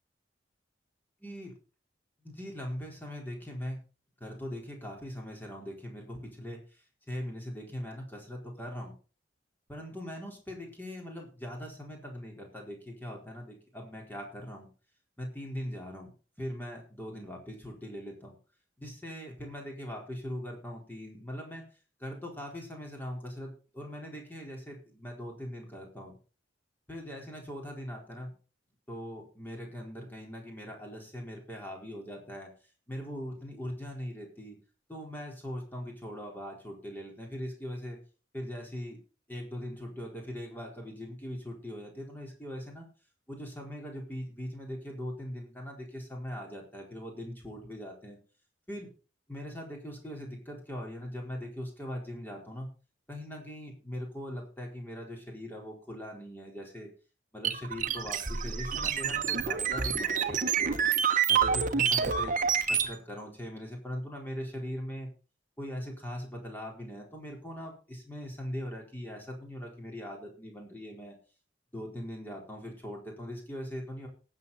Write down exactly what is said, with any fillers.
जी, जी, लंबे समय देखिए मैं कर तो देखिए काफ़ी समय से रहा हूँ। देखिए मेरे को पिछले छह महीने से देखिए मैं ना कसरत तो कर रहा हूँ। परंतु मैं ना उसपे देखिए मतलब ज़्यादा समय तक नहीं करता। देखिए क्या होता है ना देखिए अब मैं क्या कर रहा हूँ, मैं तीन दिन जा रहा हूँ, फिर मैं दो दिन वापस छुट्टी ले लेता हूँ। जिससे फिर मैं देखिए वापस शुरू करता हूँ तीन मतलब मैं कर तो काफ़ी समय से रहा हूँ कसरत और मैंने देखिए जैसे मैं दो तीन दिन करता हूँ। फिर जैसे ना चौथा दिन आता है ना, तो मेरे के अंदर कहीं न कहीं मेरा आलस्य मेरे पे हावी हो जाता है। मेरे वो उतनी ऊर्जा नहीं रहती, तो मैं सोचता हूँ कि छोड़ो अब आज छुट्टी ले लेते हैं। फिर इसकी वजह से फिर जैसे ही एक दो दिन छुट्टी होती है, फिर एक बार कभी जिम की भी छुट्टी हो जाती है, तो ना इसकी वजह से ना वो जो समय का जो बीच बीच में देखिए दो तीन दिन का ना देखिए समय आ जाता है, फिर वो दिन छूट भी जाते हैं। फिर मेरे साथ देखिए उसकी वजह से दिक्कत क्या हो रही है ना, जब मैं देखिए उसके बाद जिम जाता हूँ ना, कहीं न कहीं मेरे को लगता है कि मेरा जो शरीर है वो खुला नहीं है। जैसे मतलब शरीर को वापसी से जिससे ना मेरा ना कोई फ़ायदा भी नहीं होता देखिए। मैं देखिए इतने समय से कसरत कर रहा हूँ छह महीने से, परंतु ना मेरे शरीर में कोई ऐसे ख़ास बदलाव भी नहीं आया। तो मेरे को ना इसमें संदेह हो रहा है कि ऐसा तो नहीं हो रहा कि मेरी आदत नहीं बन रही है, मैं दो तीन दिन जाता हूँ फिर छोड़ देता हूँ, तो इसकी वज़ह से तो नहीं हो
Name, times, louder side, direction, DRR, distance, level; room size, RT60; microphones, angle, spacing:
voice 1, 2.2-3.8 4.2-6.6 7.1-8.9 9.7-14.7 15.2-16.1 16.4-18.4 18.8-21.6 22.0-26.2 26.9-28.3 28.9-32.5 32.9-34.6 34.9-38.0 38.3-39.0 39.3-42.9 43.3-48.2 48.7-48.9 49.3-52.7 53.1-56.9 57.3-60.8 61.3-62.4 62.7-65.1 65.6-71.1 71.7-74.1, equal, 10° left, 0 dB, 4.2 m, -40 dB
sound 1, 57.4-62.9, right 7 dB, 45° right, 1.1 m, -28 dB
19.0 x 7.9 x 4.2 m, 0.35 s
head